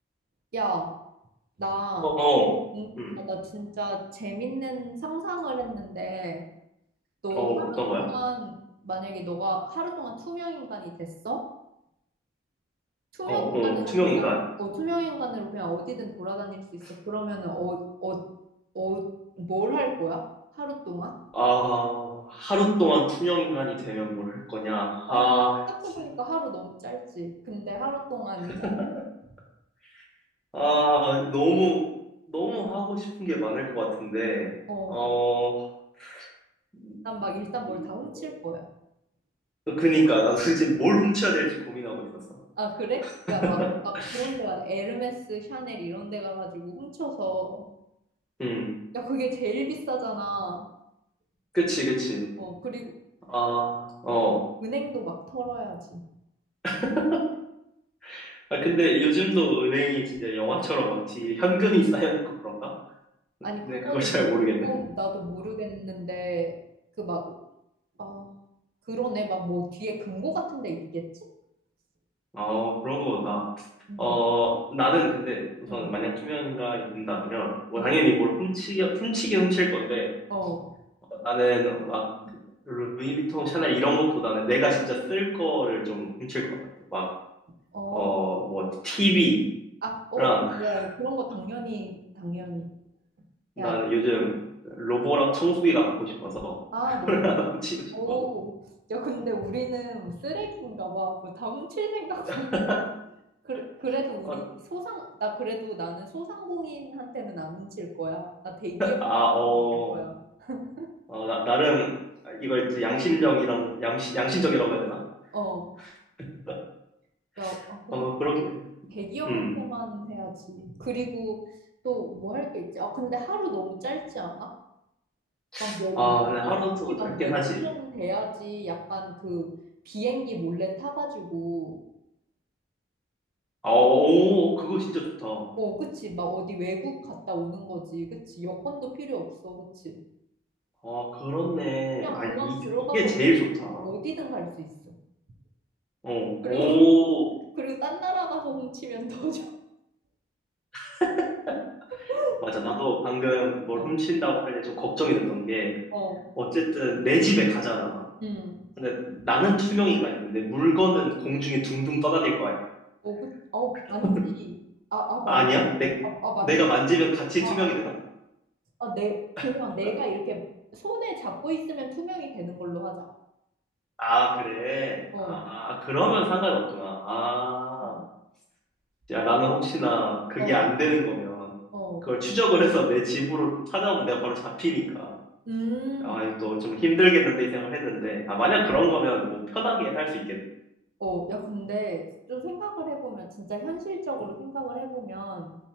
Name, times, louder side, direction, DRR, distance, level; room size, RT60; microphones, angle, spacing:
voice 1, 0.5-0.9 1.6-2.1 2.7-6.5 7.2-8.6 8.8-11.5 13.2-13.5 13.7-14.3 14.6-16.8 17.1-18.3 18.7-19.1 19.4-20.3 20.5-21.1 25.1-25.3 25.7-28.6 34.7-35.1 37.0-38.7 42.6-43.6 43.8-47.6 48.9-50.7 52.4-53.0 54.6-56.0 63.4-64.3 64.6-66.6 67.0-67.4 68.0-68.3 68.9-71.1 73.9-74.1 75.7-75.9 77.8-77.9 80.3-80.7 87.7-88.3 89.8-90.3 90.6-92.7 93.6-93.8 96.7-97.2 97.9-98.6 98.9-102.5 103.4-109.0 109.9-110.9 115.3-115.7 117.4-118.1 118.9-121.4 121.8-124.5 125.6-126.1 126.6-129.5 129.9-131.8 135.6-140.0 142.0-143.3 143.8-144.7 146.4-146.8 147.6-149.5 152.1-152.4 153.8-153.9 155.9-156.3 158.2-158.6 163.0-164.1 164.4-164.5 164.9-166.6 167.4-167.7 168.8-170.4 170.7-173.1 175.1-175.4 177.8-178.1 180.4-180.6 181.7-182.1 185.5-186.2 191.0-195.6, right 2 dB, 50° right, 3 dB, 0.5 m, -32 dB
voice 2, 2.0-2.5 3.0-3.1 7.3-8.0 13.3-14.4 21.3-25.5 28.6-29.0 30.5-31.8 32.3-34.5 34.9-35.6 36.0-36.2 36.7-37.0 37.7-37.8 38.2-38.3 39.7-42.1 43.4-43.5 43.9-44.3 48.4-48.7 51.5-52.2 53.3-54.4 56.6-57.2 58.0-62.7 63.6-64.7 72.3-73.4 74.0-80.1 81.1-82.0 82.7-86.5 86.9-87.0 87.9-89.4 90.2-90.4 93.6-94.3 94.6-96.6 97.1-97.3 97.6-97.8 102.3-102.4 102.7-102.8 104.3-104.4 108.8-110.0 111.1-111.9 112.2-115.0 116.5-116.6 117.9-118.6 119.2-119.5 125.5-127.6 133.6-135.4 140.8-142.6 142.9-143.9 146.0-147.3 150.7-151.6 152.4-155.7 156.4-158.1 158.8-162.5 165.3-165.9 166.4-167.9 174.0-178.0 179.1-181.5 182.1-185.1 186.0-190.4, right 1 dB, 5° left, -4 dB, 0.9 m, -25 dB
5.4 x 2.1 x 3.2 m, 0.82 s
head